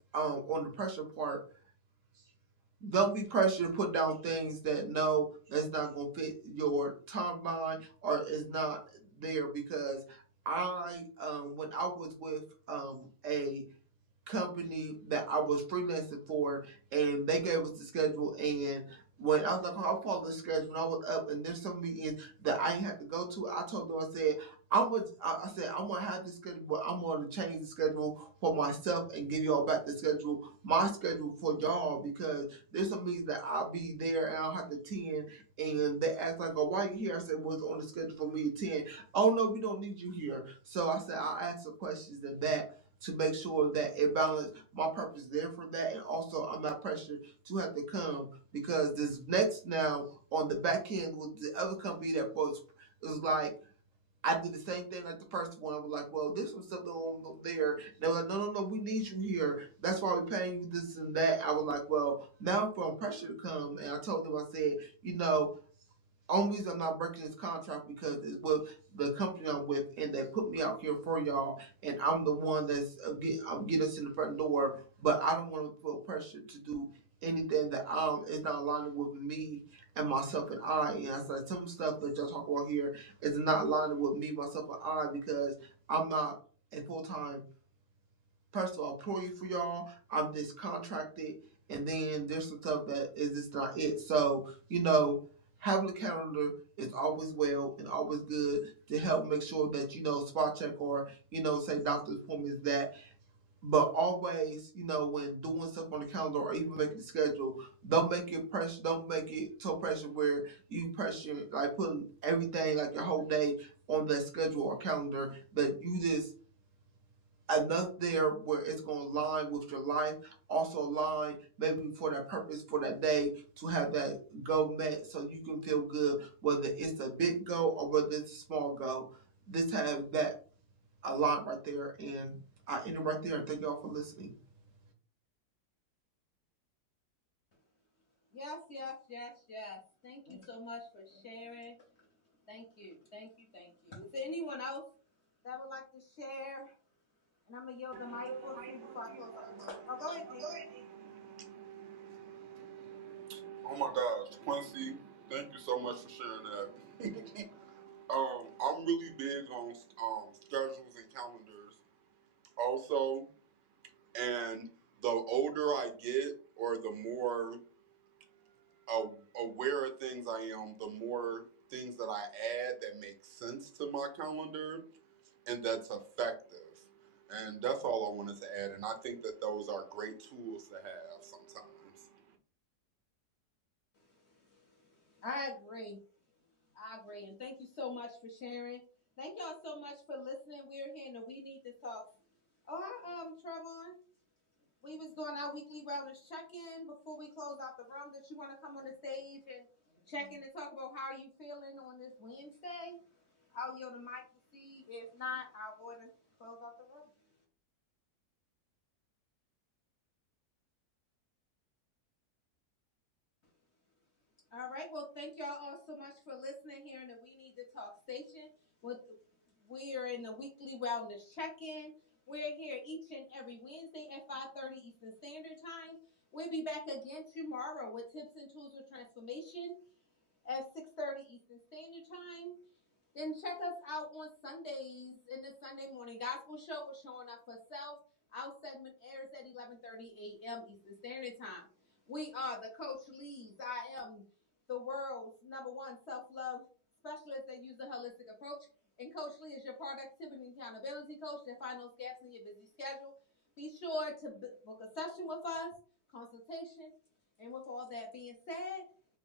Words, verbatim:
um, on the pressure part, don't be pressured to put down things that no, that's not going to fit your timeline or is not there. Because I, um, when I was with um, a company that I was freelancing for, and they gave us the schedule, and when I was like, oh, I'll follow the schedule, and I was up, and there's some meetings that I had to go to, I told them, I said, I was, I said, I'm going to have this schedule, but I'm going to change the schedule for myself and give y'all back the schedule, my schedule for y'all, because there's some meetings that I'll be there and I'll have to attend, and they ask like, oh, why are you here? I said, well, it's on the schedule for me to attend. Oh, no, we don't need you here. So I said, I'll ask some questions in that to make sure that it balances my purpose there for that, and also I'm not pressured to have to come, because this next now on the back end with the other company that was, it was like, I did the same thing like the first one. I was like, well, this was something on there. And they were like, no, no, no, we need you here. That's why we're paying you this and that. I was like, well, now I'm feeling pressure to come. And I told them, I said, you know, only reason I'm not breaking this contract because it's with the company I'm with, and they put me out here for y'all, and I'm the one that's uh, get, I'm getting us in the front door, but I don't want to feel pressure to do anything that I don't, is not aligning with me and myself and I. And I said, some stuff that y'all talk about here is not aligning with me, myself, and I, because I'm not a full-time personal employee for y'all. I'm just contracted, and then there's some stuff that is just not it. So, you know, having a calendar is always well and always good to help make sure that, you know, spot check or, you know, say doctor's appointments that. But always, you know, when doing stuff on the calendar or even making the schedule, don't make it pressure. Don't make it so pressure where you pressure, like putting everything, like your whole day on that schedule or calendar, that you just enough there where it's going to align with your life, also align maybe for that purpose for that day to have that goal met so you can feel good, whether it's a big goal or whether it's a small goal. Just have that align right there, and I end it right there, and thank y'all for listening. Yes, yes, yes, yes. Thank you so much for sharing. Thank you, thank you, thank you. Is there anyone else that would like to share? And I'm going to yield the mic for you before I close out. Oh, go ahead, go ahead. Oh my gosh, Quincy, thank you so much for sharing that. um, I'm really big on um, schedules and calendars also. And the older I get, or the more uh, aware of things I am, the more things that I add that make sense to my calendar and that's effective. And that's all I wanted to add. And I think that those are great tools to have sometimes. I agree. I agree. And thank you so much for sharing. Thank y'all so much for listening. We're here in the We Need to Talk. Oh, um, Trevon, we was doing our weekly wellness check-in before we close out the room. Did you want to come on the stage and check in and talk about how you feeling on this Wednesday? I'll yield the mic to see. If not, I'll go ahead and close out the room. All right. Well, thank y'all all so much for listening here in the We Need to Talk station. We are in the weekly wellness check-in. We're here each and every Wednesday at five thirty Eastern Standard Time. We'll be back again tomorrow with tips and tools of transformation at six thirty Eastern Standard Time. Then check us out on Sundays in the Sunday Morning Gospel Show with Showing Up for Self. Our segment airs at eleven thirty a.m. Eastern Standard Time. We are the Coach Lees. I am the world's number one self-love specialist that uses a holistic approach. And Coach Lee is your productivity and accountability coach that finds those gaps in your busy schedule. Be sure to book a session with us, consultation. And with all that being said,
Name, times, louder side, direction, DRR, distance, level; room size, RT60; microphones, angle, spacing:
voice 1, 0.1-1.4 2.8-8.8 9.2-12.4 12.7-13.6 14.3-42.7 43.0-48.3 48.5-50.0 50.3-52.6 53.0-53.5 54.2-65.5 66.3-76.9 77.2-85.5 85.9-86.4 86.7-87.4 88.5-91.3 91.7-95.2 95.6-96.5 96.8-103.1 103.6-116.3 117.5-123.3 123.6-129.0 129.5-130.3 131.0-132.4 132.7-134.3, right 4 dB, 65° right, 5 dB, 0.8 m, -33 dB
voice 2, 138.3-141.7 142.5-144.8 145.4-146.7 147.5-150.4 185.2-186.0 186.7-188.8 189.2-192.0 192.7-194.0 194.8-199.6 200.0-203.0 203.5-204.2 204.5-206.1 206.4-207.0 214.5-218.5 218.8-219.0 219.7-221.9 222.3-226.0 226.3-229.7 230.4-230.6 231.0-232.5 233.1-238.0 238.3-241.7 242.1-244.2 244.7-246.6 247.0-248.1 248.4-248.6 249.0-253.1 253.6-255.7 256.1-256.9 257.4-258.8, left 2 dB, 55° left, 0 dB, 0.8 m, -43 dB
voice 3, 147.9-161.7 162.6-163.3 164.1-164.7 165.0-167.6 168.9-174.8 175.5-176.9 177.3-182.1, right 7 dB, 90° right, 8 dB, 1.3 m, -38 dB
3.4 x 2.6 x 3.5 m, 0.40 s
omnidirectional pair, 1.8 m